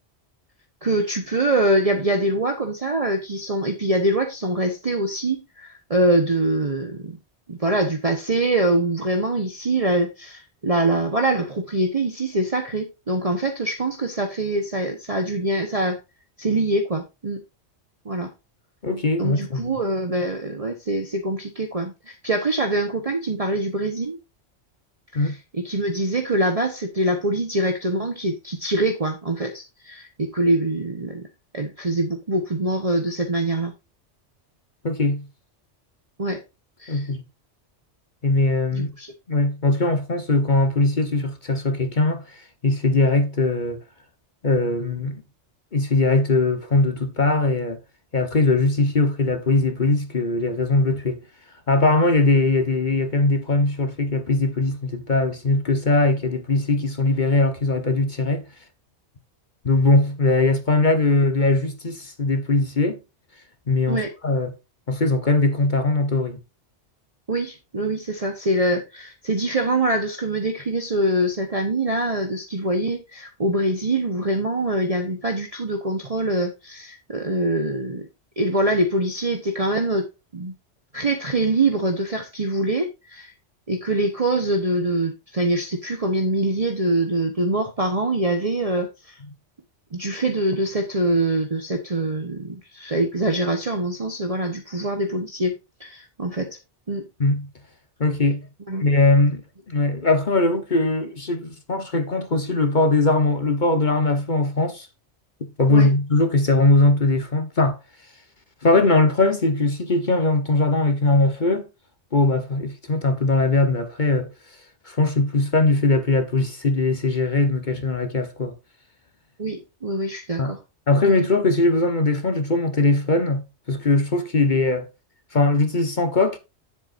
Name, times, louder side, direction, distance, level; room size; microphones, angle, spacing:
voice 1, 0.8-7.1 7.5-16.0 16.4-17.4 18.0-18.3 19.2-24.2 25.1-31.3 31.5-33.7 36.2-36.4 36.8-37.1 38.7-39.1 63.9-64.1 67.3-78.1 78.4-80.1 80.3-80.5 80.9-83.3 83.7-89.2 89.9-95.5 95.8-96.6 96.9-97.1 98.7-98.8 105.7-105.9 119.4-120.6, right 1 dB, 30° right, 1.2 m, -24 dB
voice 2, 18.8-19.8 25.1-25.4 34.8-35.3 36.9-37.2 38.2-38.9 39.3-43.8 44.4-45.2 45.7-47.8 48.1-51.2 51.7-58.4 59.6-63.0 63.7-64.5 64.9-66.4 97.2-97.5 98.0-98.5 98.8-99.4 99.7-104.9 105.6-107.8 108.6-111.7 112.1-114.3 114.9-118.5 120.4-120.5 120.9-123.4 123.7-124.9 125.3-126.4, left 2 dB, 45° left, 1.3 m, -20 dB
10.5 x 7.3 x 2.6 m
omnidirectional pair, 1.2 m